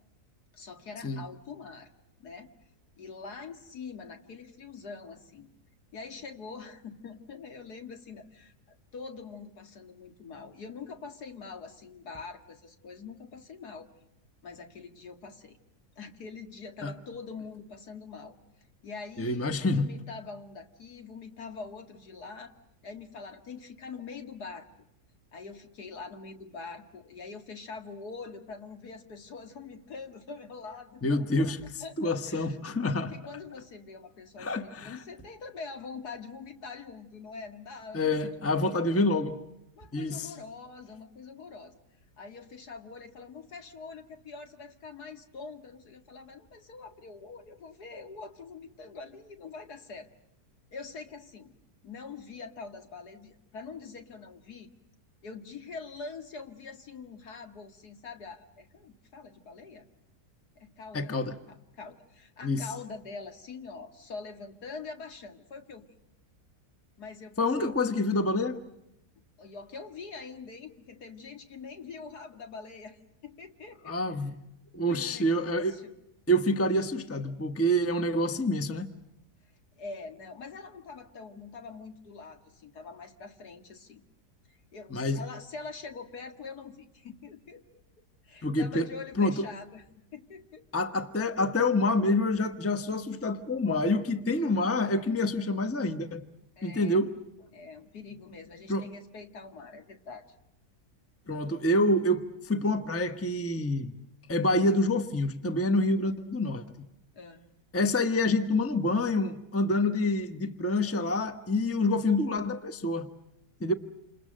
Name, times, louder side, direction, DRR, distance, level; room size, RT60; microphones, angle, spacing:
voice 1, 0.5-1.9 2.2-2.5 3.0-5.5 5.9-13.9 14.4-15.6 16.0-18.4 18.8-22.5 22.8-24.7 25.3-31.5 31.8-32.6 33.0-38.2 38.5-38.7 39.8-41.8 42.2-50.1 50.7-51.5 51.8-54.7 55.2-59.9 60.6-61.2 61.5-65.9 67.0-68.4 69.4-74.2 74.8-76.0 79.8-84.0 84.5-87.6 88.2-90.7 96.6-97.0 97.5-100.2 107.1-107.5, left 4 dB, 75° left, 6 dB, 2.5 m, -44 dB
voice 2, 19.2-19.9 31.0-31.6 32.0-33.1 34.4-35.0 37.9-39.4 39.9-40.3 60.9-61.3 62.4-62.7 67.4-68.6 73.9-74.4 74.7-75.8 76.3-78.9 84.9-85.2 88.4-88.9 89.2-89.5 90.7-96.2 96.6-97.1 98.7-98.8 101.3-103.9 104.3-106.6 107.7-113.1 113.6-113.7, left 1 dB, 10° left, 8 dB, 1.0 m, -27 dB
28.5 x 28.0 x 6.4 m, 0.87 s
omnidirectional pair, 1.7 m